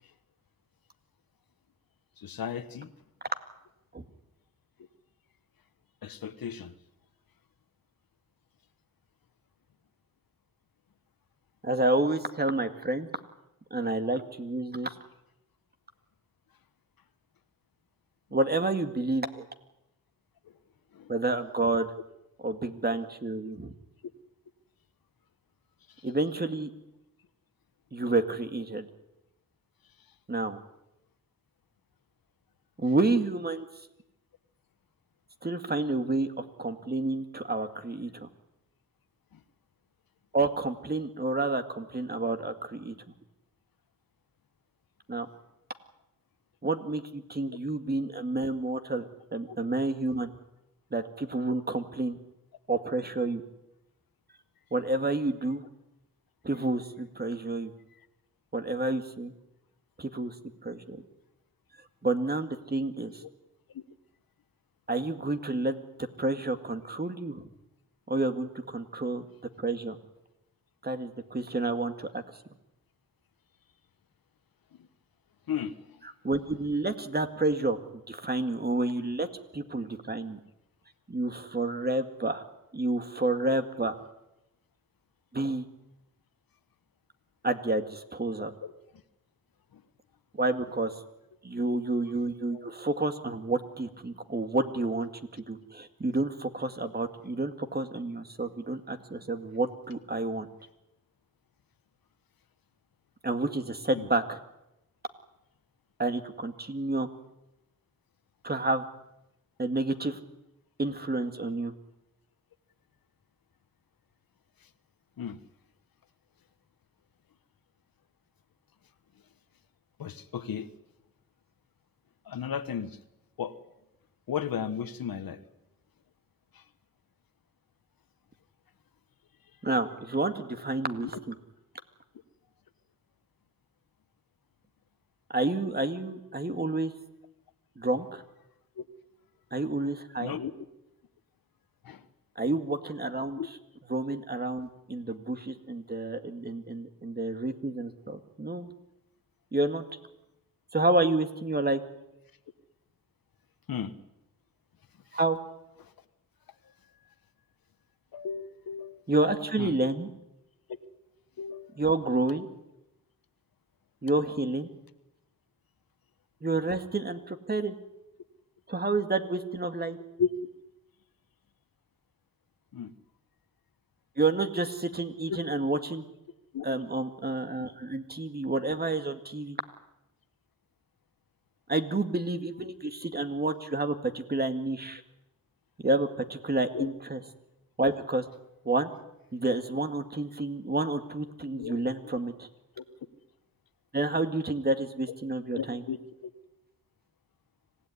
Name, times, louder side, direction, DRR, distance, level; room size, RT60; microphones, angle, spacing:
voice 1, 2.2-2.9 6.0-6.7 20.4-20.6 20.9-21.1 26.0-26.1 39.3-39.4 47.5-47.6 49.5-49.6 63.2-63.3 63.7-63.8 74.8-74.9 75.5-76.0 88.6-88.7 89.7-89.8 92.5-92.6 103.9-104.1 115.2-115.4 120.0-120.7 122.2-123.0 123.4-123.6 124.3-125.4 126.5-126.6 138.8-138.9 140.2-140.5 141.8-142.1 143.4-143.5 153.7-153.9 155.8-155.9 158.1-159.0 159.6-159.8 161.4-161.8 170.2-170.5 172.7-172.9 175.3-175.4 176.5-176.6 186.7-186.9 191.6-191.7 192.8-192.9 195.5-196.0, left 7 dB, 85° left, 12 dB, 1.4 m, -34 dB
voice 2, 11.6-13.1 13.7-15.0 18.3-19.4 21.1-21.9 22.4-23.7 26.0-26.7 27.9-28.9 30.3-30.6 32.8-33.7 35.4-38.3 40.3-42.9 45.1-45.3 46.6-49.0 49.3-50.3 50.9-52.2 52.7-53.4 54.7-55.6 56.4-57.7 58.5-59.3 60.0-60.3 60.6-61.0 62.0-63.2 64.9-65.8 66.2-67.5 68.1-69.3 69.6-70.0 70.8-72.2 76.2-77.8 78.1-79.3 79.5-80.4 81.1-82.4 82.7-84.0 85.3-85.6 87.4-88.5 90.4-91.0 91.4-100.5 103.2-104.4 106.0-107.1 108.4-108.8 109.6-110.2 110.8-111.7 129.6-131.3 135.3-136.9 137.8-138.2 139.5-140.4 142.4-143.4 143.9-148.7 149.5-149.8 150.7-151.8 155.1-155.4 159.1-160.1 161.8-162.5 164.0-164.7 166.4-167.7 168.7-170.0 174.2-176.0 176.6-179.6 181.7-185.0 185.8-187.2 187.8-188.2 188.7-188.9 189.3-192.5 193.9-195.8, right 2 dB, 30° right, 9 dB, 2.1 m, -29 dB
26.0 x 17.0 x 9.8 m, 0.90 s
cardioid pair, 75°, 34 cm